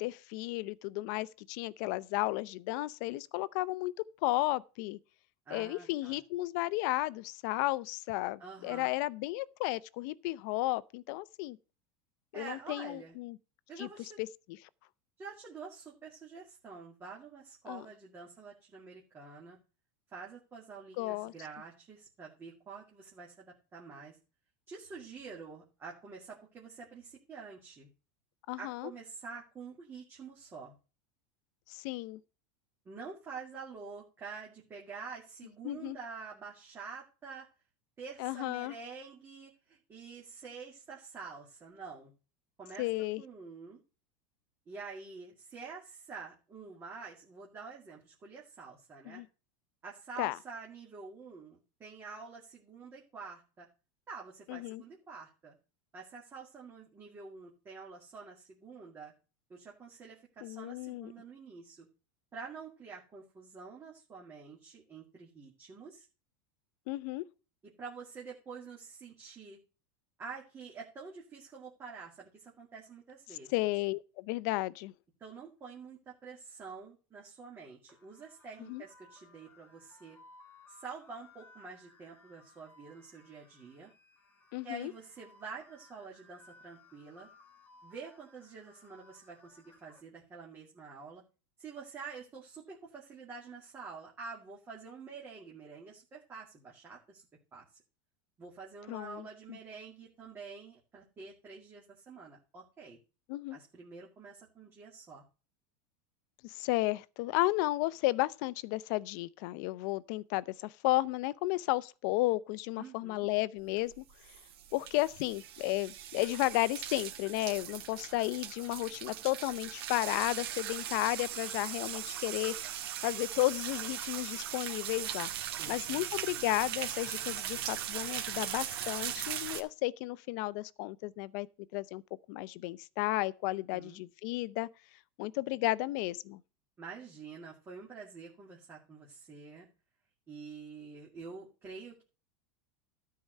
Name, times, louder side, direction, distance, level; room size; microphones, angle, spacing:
voice 1, 0.0-3.9 4.2-5.0 5.5-11.6 12.3-13.4 13.8-13.9 14.2-14.3 17.7-17.8 21.0-21.3 28.5-28.9 31.7-32.2 35.6-36.0 38.2-38.7 42.8-43.2 49.1-49.2 50.2-50.4 54.5-54.8 60.4-61.1 66.9-67.2 73.5-74.9 78.7-78.8 84.5-84.9 98.9-99.2 103.3-103.6 106.4-114.0 114.7-122.5 123.0-125.3 125.7-131.5 131.7-132.0 132.3-134.7 135.2-136.4, left 19 dB, 50° left, 0.6 m, -33 dB
voice 2, 5.5-6.2 8.4-8.9 12.3-13.1 13.7-14.2 15.2-19.6 20.1-24.2 24.7-27.9 28.6-30.8 32.9-37.5 38.0-42.1 42.6-42.9 43.2-43.8 44.7-49.2 49.8-53.7 54.1-55.6 55.9-59.1 59.5-61.9 62.3-66.1 67.6-69.6 70.2-73.5 75.2-80.2 80.7-83.9 84.6-87.3 87.8-91.2 91.6-97.3 97.5-97.6 98.4-103.0 103.5-105.2 112.8-113.3 125.6-126.0 133.4-134.0 136.8-139.7 140.3-142.0, right 5 dB, 20° right, 2.2 m, -48 dB
sound 1, 77.9-90.0, left 3 dB, 15° left, 2.0 m, -61 dB
pouring water into the bath (one water tap), 113.9-129.6, right 10 dB, 75° right, 1.9 m, -39 dB
13.0 x 4.7 x 6.5 m
supercardioid pair, 165°, 13 cm